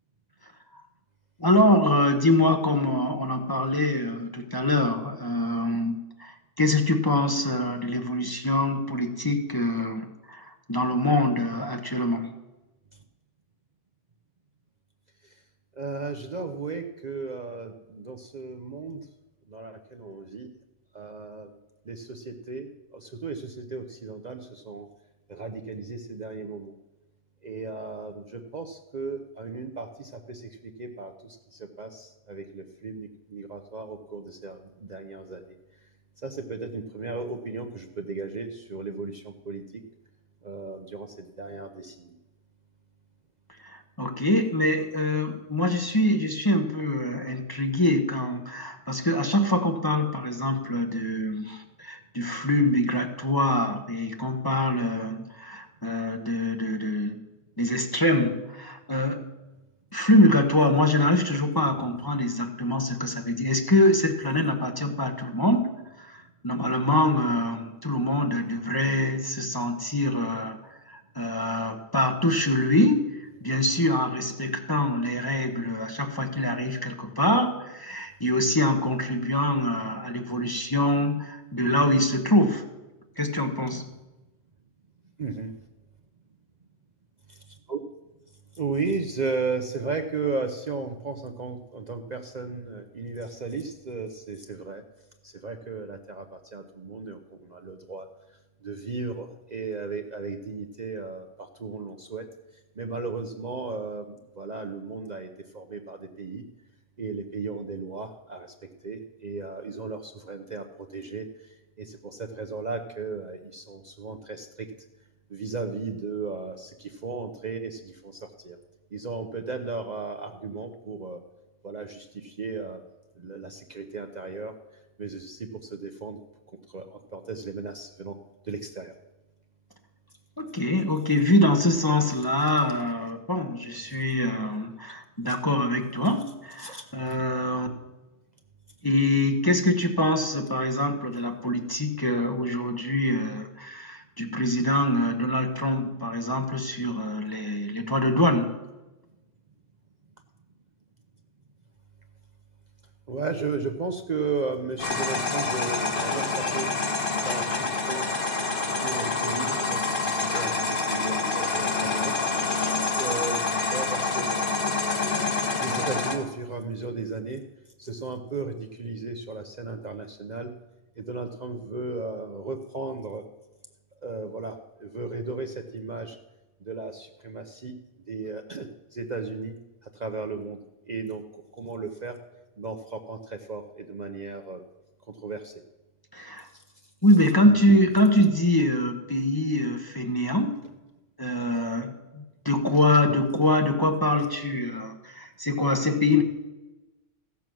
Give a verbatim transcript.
Alors, euh, dis-moi, comme euh, on en parlait euh, tout à l'heure, euh, qu'est-ce que tu penses euh, de l'évolution politique euh, dans le monde euh, actuellement? Euh, je dois avouer que euh, dans ce monde dans lequel on vit, euh, les sociétés, surtout les sociétés occidentales, se sont radicalisées ces derniers moments. Et euh, je pense que en une partie, ça peut s'expliquer par tout ce qui se passe avec le flux mi- migratoire au cours de ces dernières années. Ça, c'est peut-être une première opinion que je peux dégager sur l'évolution politique euh, durant cette dernière décennie. Ok, mais euh, moi je suis, je suis un peu euh, intrigué quand, parce que à chaque fois qu'on parle, par exemple, de, du flux migratoire et qu'on parle euh, euh, de, de- de- des extrêmes, euh, flux migratoire, moi je n'arrive toujours pas à comprendre exactement ce que ça veut dire. Est-ce que cette planète n'appartient pas à tout le monde? Normalement, euh, tout le monde devrait se sentir euh, euh, partout chez lui, bien sûr en respectant les règles à chaque fois qu'il arrive quelque part, et aussi en contribuant euh, à l'évolution de là où il se trouve. Qu'est-ce que tu en penses? Mhm. Oui, je- c'est vrai que euh, si on pense en, compte- en tant que personne euh, universaliste, euh, c'est c'est vrai. C'est vrai que la Terre appartient à tout le monde et qu'on a le droit de vivre et avec, avec dignité euh, partout où on l'en souhaite. Mais malheureusement, euh, voilà, le monde a été formé par des pays et les pays ont des lois à respecter et euh, ils ont leur souveraineté à protéger. Et c'est pour cette raison-là qu'ils sont souvent très stricts vis-à-vis de euh, ce qu'il faut entrer et ce qu'il faut sortir. Ils ont peut-être leur euh, argument pour euh, voilà, justifier euh, la, la sécurité intérieure, mais aussi pour se défendre contre, entre parenthèses, les menaces venant de l'extérieur. Ok, ok, vu dans ce sens-là, euh, bon, je suis euh, d'accord avec toi. Euh, et qu'est-ce que tu penses, par exemple, de la politique euh, aujourd'hui euh, du président euh, Donald Trump, par exemple, sur euh, les, les droits de douane? Ouais, je, je pense que euh, M. Donald Trump veut vraiment frapper dans la substance pour le pays, donc ce qui est difficilement envisageable. Euh, pourquoi? Parce que les États-Unis, au fur et à mesure des années, se sont un peu ridiculisés sur la scène internationale et Donald Trump veut euh, reprendre, euh, voilà, veut redorer cette image de la suprématie des euh, États-Unis à travers le monde. Et donc, comment le faire? Ben, en frappant très fort et de manière euh, controversée. Oui, mais quand tu, quand tu dis euh, pays euh, fainéant, euh, de quoi, de quoi, de quoi parles-tu? euh, C'est quoi ces pays?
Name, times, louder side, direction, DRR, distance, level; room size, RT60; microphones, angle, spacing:
voice 1, 1.4-12.3 43.6-57.2 57.6-59.3 59.9-65.7 66.0-70.6 70.9-73.1 73.4-82.6 83.2-83.9 130.4-137.7 138.8-148.5 186.1-186.5 187.0-190.6 191.2-196.2, left 1 dB, 20° left, 4 dB, 1.0 m, -24 dB
voice 2, 15.8-19.0 19.5-20.5 20.9-21.5 21.9-24.9 25.3-26.7 27.4-35.6 36.2-39.6 40.4-42.2 81.7-81.9 85.2-85.5 87.3-87.8 88.5-94.8 95.2-98.1 98.6-102.2 102.8-105.3 105.5-106.4 107.0-108.5 108.8-111.3 111.8-114.7 115.3-118.6 118.9-121.2 121.6-122.8 123.2-124.5 125.0-126.2 126.7-128.1 128.4-128.9 133.8-134.0 136.6-136.8 153.1-156.7 157.2-157.5 157.9-158.1 158.7-162.1 163.0-164.3 165.6-167.4 167.8-170.5 171.0-173.2 174.0-176.2 176.6-177.7 178.1-179.5 179.8-180.6 180.9-181.2 181.5-182.2 182.6-184.6 185.1-185.5 186.5-186.6 192.9-193.0, right 4 dB, 40° right, 5 dB, 0.8 m, -35 dB
sound 1, 154.8-166.2, left 3 dB, 45° left, 1.5 m, -27 dB
15.5 x 7.1 x 6.2 m, 1.0 s
omnidirectional pair, 1.3 m